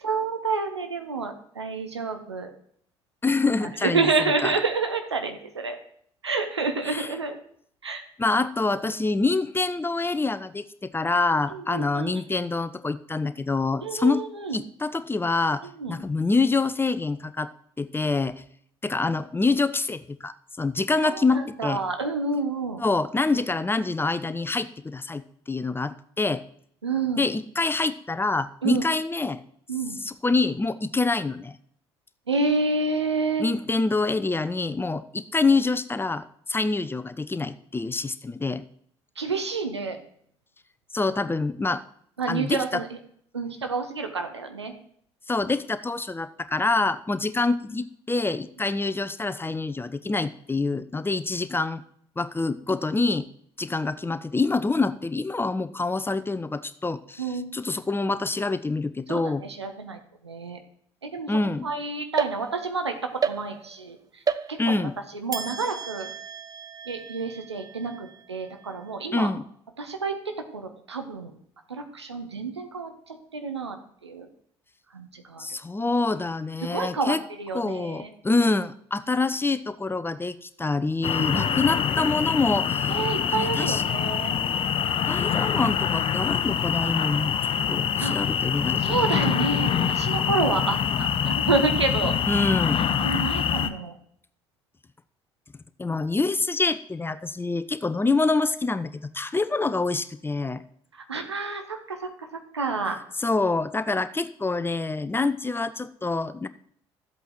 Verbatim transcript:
そうだよね、でも大丈夫。チャレンジするか。チャレンジする。まあ、あと私、任天堂エリアができてかうんら、あの、任天堂のとこ行ったんだけど、そのうん行った時は、うんうんうんなんかもう入場制限かかってて、てか、あの、入場規制っていうか、その時間が決まっそうなんてて、だ。うんうんそう、何時から何時の間に入ってくださいっていうのがあって、で、うん。いっかい入ったら、2うん回目、うん。そこにもう行けないのね。え任ー、天堂エリアにもういっかい入場したら再入場ができないっていうシステムで、厳しいね。そう、多分、まあ、まあ、あの、できた、入場はその、えうん、人が多すぎるからだよね。そう、できた当初だったから、もう時間区切っていっかい入場したら再入場はできないっていうので、いちじかん枠ごとに時間が決まってて、今どうなってる今はもう緩和されてるのか、ちょっと、うん。ちょっとそこもまた調べてみるけそうだね、ど、調べないとね。え、でもそこうん、入りたいな。私まだ行ったことないし、結構ね、うん、私もう長らく ユエスジェー 行ってなくって、だからもう今、うん。私が行ってた頃と多分、アトラクション全然変わっちゃってるなっていう感じがある。そうだすごいね。結変わってるよ構、ね。うん、新しいところができたり、なくなったものも、ねえ、いっぱいあれ、あるよ確かね。スパイダーマンとかってあるのかな今も。ちょっと調べてみないと。そうだよね。私の頃はあった。けど、うん。今ないかも。でも ユーエスジェー ってね、私結構乗り物も好きなんだけど、食べ物が美味しくて、ああ、そっかそっかそっか。そう、だから結構ね、ランチはちょっと、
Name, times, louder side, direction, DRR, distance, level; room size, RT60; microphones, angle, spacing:
voice 1, 0.0-2.5 3.6-5.8 6.2-7.3 7.8-8.0 11.5-12.2 13.8-14.6 15.6-16.0 21.0-22.8 26.8-27.3 28.6-28.8 29.7-30.0 32.3-33.5 39.2-40.0 42.2-42.9 43.3-44.7 57.2-57.5 59.1-60.0 60.2-60.6 61.0-61.3 61.6-64.0 64.5-66.1 66.9-69.3 69.8-70.2 70.5-71.3 71.7-73.8 74.0-74.3 74.9-75.5 76.6-78.1 81.2-81.7 82.9-84.3 88.0-88.3 88.8-92.2 93.0-94.0 100.9-102.3 102.5-103.0, right 4 dB, 85° right, 6 dB, 1.1 m, -29 dB
voice 2, 3.2-4.5 6.8-7.1 8.2-14.2 14.5-17.5 17.8-18.3 18.8-21.8 22.8-26.4 27.1-29.4 30.0-31.6 33.4-38.6 40.9-41.8 42.3-42.8 45.3-51.8 52.2-53.2 53.6-59.4 61.3-61.7 64.6-64.9 69.1-69.4 75.4-77.2 77.5-83.0 83.3-83.8 85.1-88.9 89.3-89.5 92.2-92.8 95.8-100.6 103.2-106.5, left 3 dB, 15° left, 13 dB, 0.8 m, -26 dB
sound 1, 62.2-62.8 63.2-63.9 64.3-64.9 65.3-68.8, right 6 dB, 25° right, 0.7 m, -33 dB
sound 2, 81.0-93.7, left 8 dB, 40° left, 0.9 m, -25 dB
13.0 x 8.0 x 4.6 m, 0.65 s
figure-of-eight pair, 50°, 14 cm